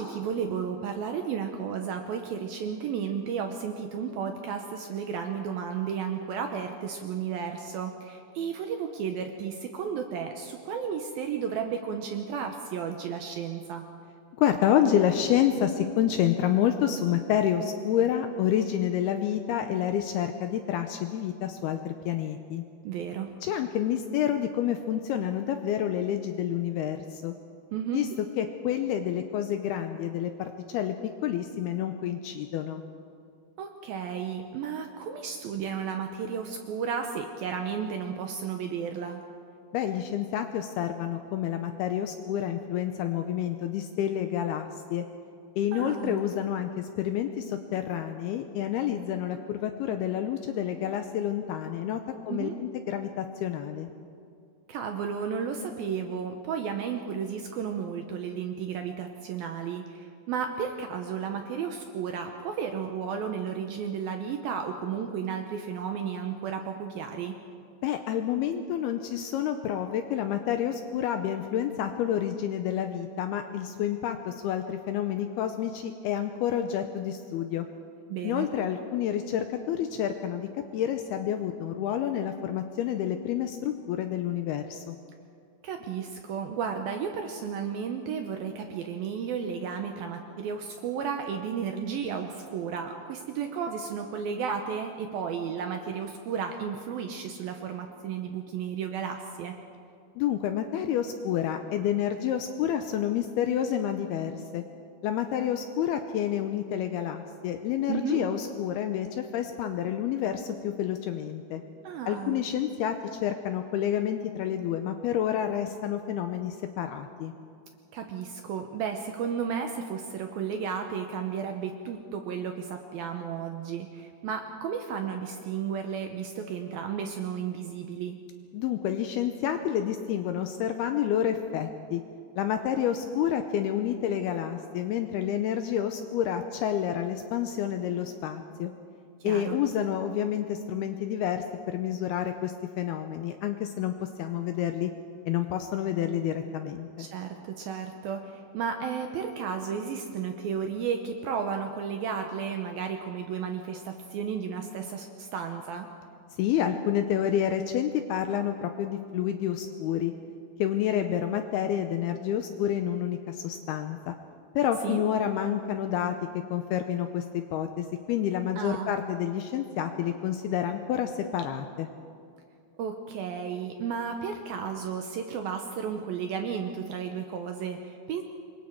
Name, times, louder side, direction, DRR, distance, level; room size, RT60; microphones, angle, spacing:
voice 1, 0.0-13.8 22.8-23.3 27.7-28.1 33.6-39.2 45.7-46.2 52.3-52.6 54.7-67.3 78.1-78.5 85.6-99.6 107.9-108.2 111.8-112.4 117.9-128.2 139.2-139.6 147.0-155.9 164.8-165.0 168.6-168.9 172.8-178.2, right 7 dB, 75° right, 5 dB, 2.3 m, -33 dB
voice 2, 14.4-22.6 23.4-27.3 27.9-31.0 31.2-32.8 39.7-45.0 45.6-53.9 67.8-77.7 78.2-85.0 100.2-104.6 105.0-111.6 112.1-117.3 128.5-132.0 132.4-138.7 139.2-143.9 144.2-144.9 145.3-147.1 156.4-160.1 160.6-164.1 164.6-166.2 166.5-171.9, left 10 dB, 80° left, 7 dB, 2.4 m, -29 dB
27.0 x 23.0 x 4.6 m, 2.4 s
omnidirectional pair, 5.2 m